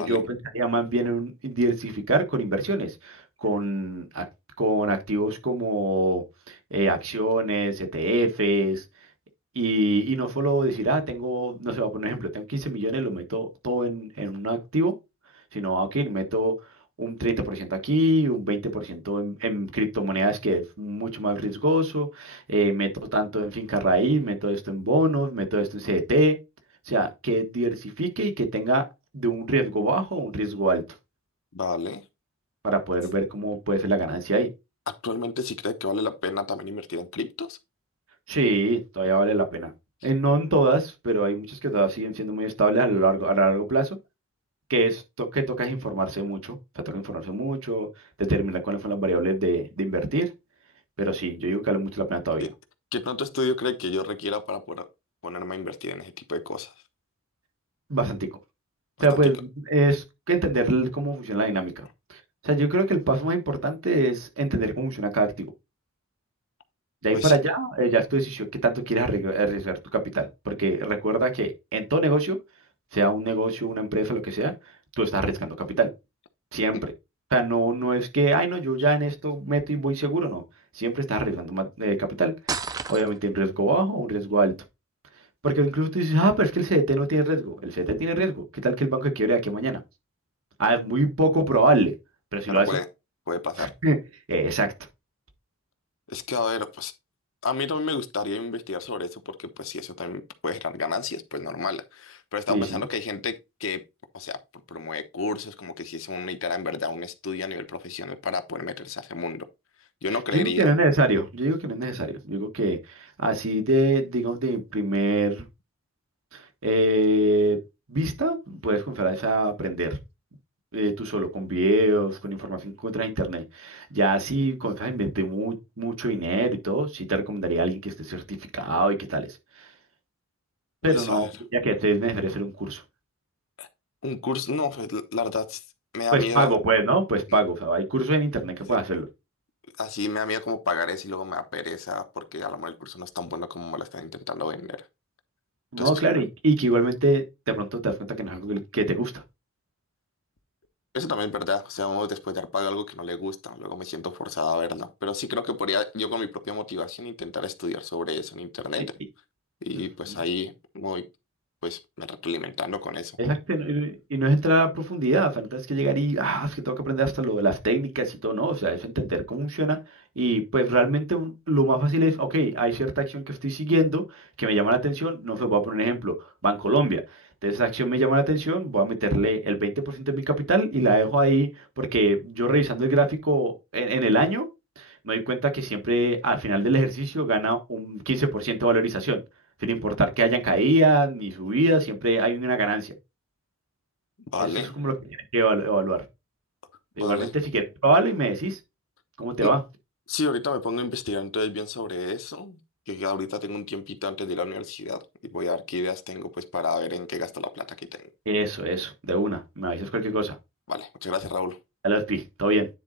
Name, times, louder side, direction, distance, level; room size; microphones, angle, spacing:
voice 1, 0.0-4.2 4.6-8.8 9.5-14.9 15.5-16.6 17.0-26.4 26.9-28.8 29.1-30.8 32.6-34.5 38.3-39.7 40.0-43.9 44.7-47.9 48.2-50.3 51.0-52.5 57.9-58.2 59.0-59.4 59.7-61.8 62.4-65.3 67.0-72.4 72.9-74.5 75.0-75.9 76.5-76.8 77.3-80.4 80.7-82.3 82.9-84.5 85.4-89.8 90.6-91.9 92.3-92.8 93.6-94.0 94.3-94.7 102.5-102.8 110.3-112.8 113.2-115.5 116.3-117.6 117.9-120.0 120.7-129.3 130.8-132.8 136.1-139.1 145.7-149.2 159.7-159.8 163.2-169.8 170.2-176.2 176.4-177.0 177.4-181.5 181.8-184.4 184.8-189.2 189.6-192.9 194.4-194.9 195.3-196.0 197.0-198.6 199.2-199.6 208.2-210.3 211.8-212.7, right 2 dB, 85° right, 1.4 m, -24 dB
voice 2, 31.5-32.0 35.0-37.6 52.4-52.5 52.9-54.9 55.2-56.7 59.1-59.3 67.1-67.4 92.5-92.8 93.3-93.7 96.1-96.9 97.4-103.3 103.6-103.8 104.1-104.4 104.7-109.4 110.0-110.7 130.8-131.3 133.6-133.7 134.0-135.6 135.9-136.6 137.3-137.4 139.8-144.8 145.8-145.9 150.9-158.8 159.6-161.0 161.6-163.1 194.3-194.7 197.0-197.3 199.2-199.5 200.1-202.6 202.9-208.0 210.7-211.6, left 4 dB, 80° left, 0.9 m, -30 dB
sound 1, 82.5-83.4, right 5 dB, 20° right, 0.3 m, -31 dB
9.6 x 3.9 x 3.9 m
head